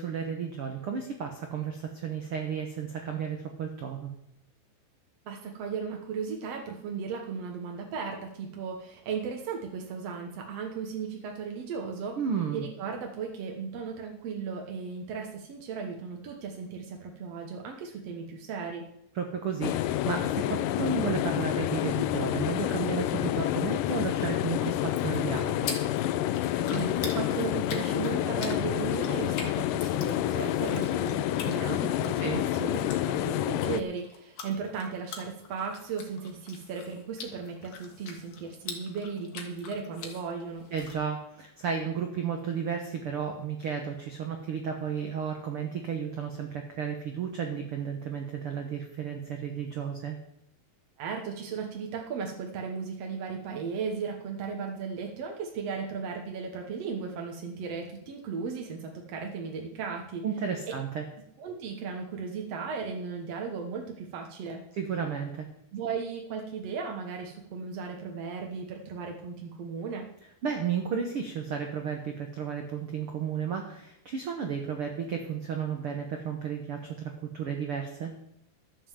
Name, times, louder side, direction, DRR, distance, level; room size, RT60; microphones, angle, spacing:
voice 1, 0.0-4.1 12.2-12.6 19.1-25.7 32.2-32.4 40.7-50.2 60.2-61.0 64.8-65.5 70.4-78.1, right 7 dB, 80° right, 4 dB, 1.2 m, -33 dB
voice 2, 5.2-12.2 12.5-18.9 26.6-32.8 33.0-40.6 51.0-60.2 61.4-64.6 65.7-70.1, right 5 dB, 60° right, 2 dB, 1.7 m, -36 dB
sound 1, 19.6-33.8, left 13 dB, 85° left, 2.0 m, -28 dB
Chewing Gum, 24.8-40.9, left 5 dB, 60° left, 3.0 m, -44 dB
12.5 x 7.8 x 7.4 m, 0.79 s
omnidirectional pair, 4.4 m